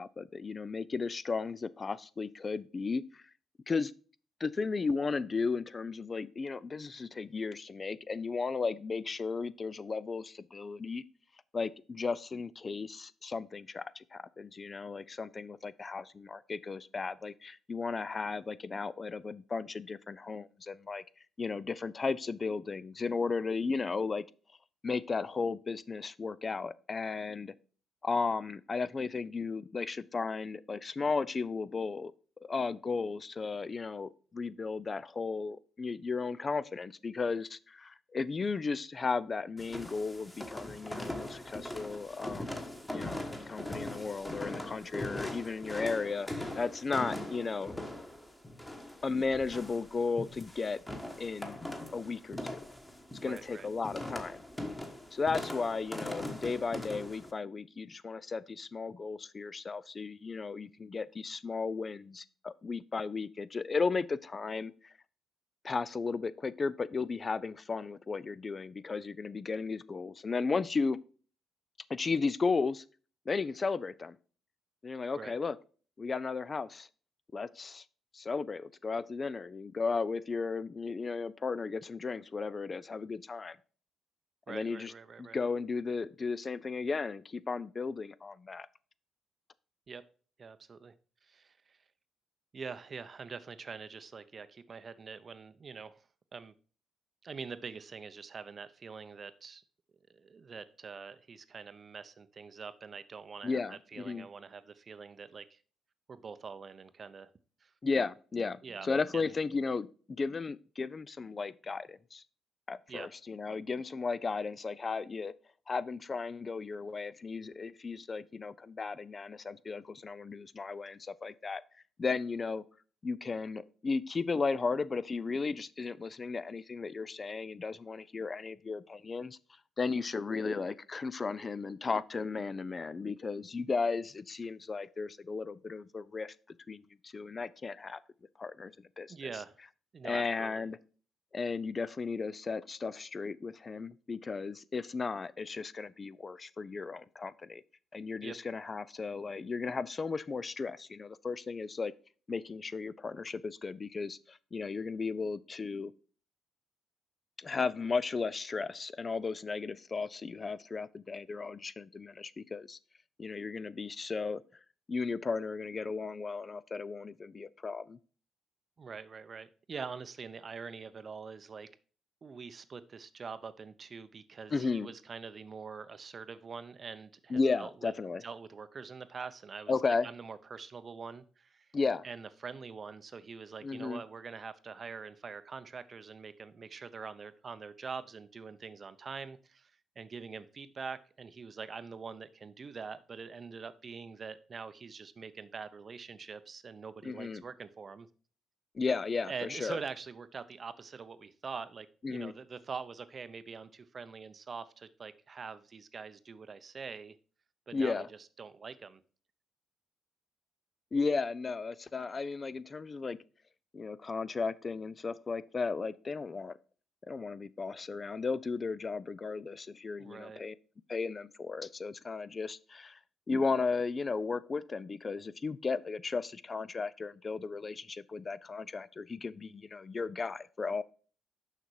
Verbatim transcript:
top of it, you know, make it as strong as it possibly could be. Because the thing that you want to do in terms of like, you know, businesses take years to make, and you want to like make sure there's a level of stability, like just in case something tragic happens, you know, like something with like the housing market goes bad. Like you want to have like an outlet of a bunch of different homes and like, you know, different types of buildings in order to, you know, like make that whole business work out. And um, I definitely think you like should find like small achievable goal, uh, goals to, you know, rebuild that whole y- your own confidence. Because if you just have that main goal of becoming, you know, the most successful, um, you know, company in the world or in the country or even in your area, that's not, you know, a manageable goal to get in a week or two. It's going right, to take right. a lot of time. So that's why, you know, day by day, week by week, you just want to set these small goals for yourself. So, you, you know, you can get these small wins uh, week by week. It just, it'll make the time pass a little bit quicker, but you'll be having fun with what you're doing because you're going to be getting these goals. And then once you achieve these goals, then you can celebrate them. Then you're like, okay, right. look, we got another house. Let's celebrate. Let's go out to dinner. You can go out with your, you, you know, your partner, get some drinks, whatever it is, have a good time. And right, then you right, just right, right, right. go and do the do the same thing again and keep on building on that. Yep. Yeah, absolutely. Yeah, yeah. I'm definitely trying to just like, yeah, keep my head in it when, you know, I'm, I mean, the biggest thing is just having that feeling that, that uh, he's kind of messing things up, and I don't want to yeah. have that feeling. Mm-hmm. I want to have the feeling that like we're both all in and kind of. Yeah, yeah. Yeah. So I definitely and, think, you know, give him, give him some light guidance at first, yeah. you know, give him some light guidance, like how you have him try and go your way. If he's, if he's like, you know, combating that in a sense, be like, listen, I want to do this my way and stuff like that. Then, you know, you can you keep it lighthearted. But if he really just isn't listening to anything that you're saying and doesn't want to hear any of your opinions, then you should really like confront him and talk to him man to man, because you guys, it seems like there's like a little bit of a rift between you two, and that can't happen with partners in a business. Yeah. No, and and you definitely need to set stuff straight with him, because if not, it's just going to be worse for your own company. And you're just yep. going to have to like, you're going to have so much more stress. You know, the first thing is like making sure your partnership is good, because, you know, you're going to be able to have much less stress, and all those negative thoughts that you have throughout the day, they're all just going to diminish, because, you know, you're going to be so, you and your partner are going to get along well enough that it won't even be a problem. Right, right, right. Yeah, honestly, and the irony of it all is like we split this job up in two because mm-hmm. he was kind of the more assertive one and has yeah, dealt, definitely. With, dealt with workers in the past, and I was okay. like, I'm the more personable one. Yeah. And the friendly one. So he was like, mm-hmm. you know what, we're gonna have to hire and fire contractors and make them make sure they're on their on their jobs and doing things on time and giving him feedback. And he was like, I'm the one that can do that. But it ended up being that now he's just making bad relationships and nobody mm-hmm. likes working for him. Yeah, yeah, and for sure. So it actually worked out the opposite of what we thought. Like, mm-hmm. you know, the, the thought was, okay, maybe I'm too friendly and soft to like have these guys do what I say, but now yeah. I just don't like them. Yeah, no, that's not, I mean, like in terms of like, you know, contracting and stuff like that, like they don't want, they don't want to be bossed around. They'll do their job regardless if you're, you right. know, pay, paying them for it. So it's kind of just, you want to, you know, work with them, because if you get like a trusted contractor and build a relationship with that contractor, he can be, you know, your guy for all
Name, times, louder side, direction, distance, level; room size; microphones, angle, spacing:
voice 1, 0.0-3.2 3.7-3.9 4.4-11.0 11.5-21.0 21.4-24.2 24.8-27.5 28.0-32.1 32.4-42.6 42.9-46.3 46.5-47.7 49.0-50.8 51.2-51.6 51.9-52.6 53.2-54.4 55.1-64.9 65.6-71.0 71.9-72.8 73.3-74.2 74.8-75.6 76.0-76.9 77.3-77.8 78.1-83.6 84.5-84.9 85.2-88.7 103.4-104.3 107.8-112.2 112.7-115.3 115.7-121.6 122.0-122.6 123.0-129.4 129.8-136.3 136.7-138.0 138.4-139.1 140.0-140.8 141.3-147.6 147.9-151.9 152.3-155.9 157.4-162.8 163.2-164.4 164.9-168.0 174.5-174.9 177.3-178.2 179.7-180.1 181.7-182.0 183.6-184.0 197.0-197.4 198.7-199.8 202.0-202.3 207.7-208.1 210.9-213.2 213.7-216.6 217.1-220.6 220.9-223.0 223.3-230.8, left 4 dB, 35° left, 0.4 m, -35 dB
sound 1, 39.6-57.3, left 1 dB, 10° left, 1.3 m, -41 dB
voice 2, 53.2-53.7 75.2-75.4 84.5-85.4 89.9-90.0 90.4-90.9 91.3-91.8 92.5-96.0 96.3-96.5 97.2-99.6 100.1-105.6 106.1-107.3 107.6-107.7 108.6-108.9 109.1-109.3 112.9-113.1 139.1-139.6 139.9-140.6 148.2-148.3 168.8-171.7 172.2-177.9 178.2-179.7 180.0-181.7 182.0-189.7 190.0-198.1 199.2-207.1 207.7-209.0 220.0-220.4, right 5 dB, 40° right, 0.6 m, -44 dB
6.6 x 5.9 x 4.7 m
cardioid pair, 90°, 0 cm